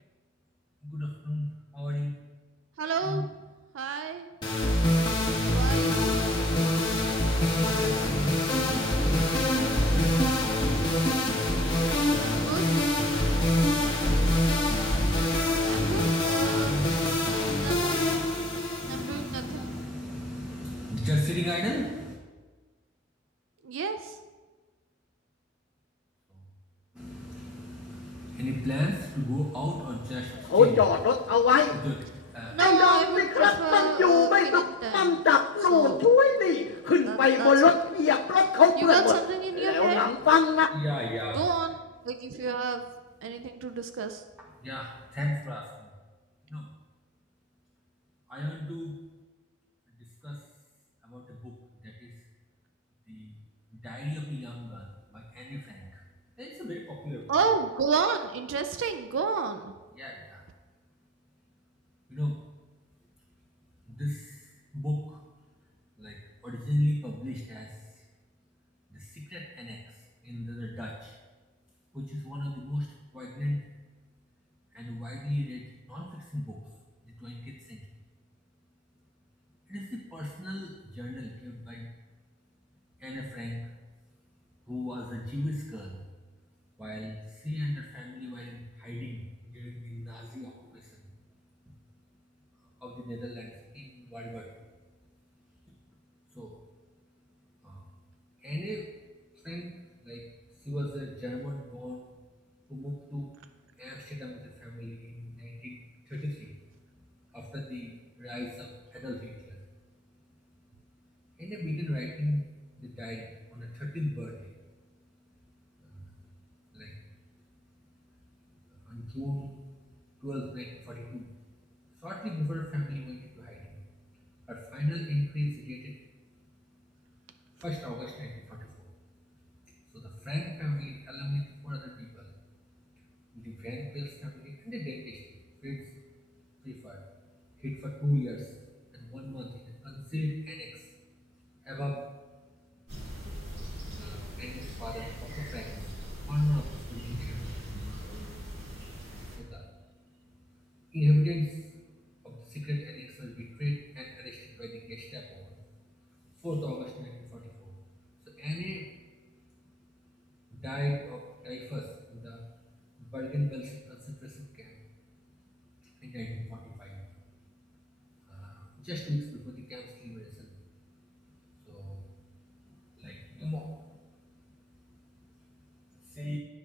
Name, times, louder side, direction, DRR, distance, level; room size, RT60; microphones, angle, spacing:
voice 1, 0.8-2.2 3.0-3.3 7.6-8.1 10.1-10.4 11.2-11.7 12.3-13.0 18.8-22.2 26.3-26.4 26.9-32.6 33.0-33.1 34.3-34.5 36.4-36.8 38.0-38.8 40.5-41.5 43.4-43.5 44.4-45.9 46.5-46.7 48.3-49.0 50.0-50.4 51.0-51.5 51.8-52.3 53.1-53.4 53.7-56.0 56.4-57.5 59.9-60.4 62.1-62.4 63.9-65.2 66.0-68.0 68.9-71.2 71.9-73.7 74.7-76.7 77.0-77.8 79.7-81.9 83.0-83.7 84.7-86.0 86.8-91.1 91.7-91.8 92.6-94.7 95.7-95.8 96.3-96.6 97.6-97.9 98.4-98.9 99.3-102.2 102.7-103.4 103.8-109.6 110.1-114.7 115.4-115.5 115.8-117.0 117.2-118.2 118.7-129.0 129.3-176.4, left 1 dB, 5° right, -4 dB, 0.9 m, -37 dB
voice 2, 2.8-3.3 3.7-4.3 5.4-6.2 12.2-12.6 15.7-17.0 17.6-18.0 18.9-19.7 23.6-24.2 32.5-35.2 35.6-36.0 36.6-36.8 37.1-37.7 38.4-40.0 41.3-41.7 42.0-42.9 43.2-44.2 57.3-59.7, right 5 dB, 85° right, 9 dB, 0.4 m, -30 dB
sound 1, 4.4-19.8, left 1 dB, 25° left, 1.3 m, -25 dB
sound 2, 30.5-31.7 32.6-39.2 39.5-40.7, left 6 dB, 65° left, 0.3 m, -21 dB
sound 3, 142.9-149.4, equal, 55° right, 2.5 m, -40 dB
17.0 x 5.7 x 2.4 m, 1.3 s
head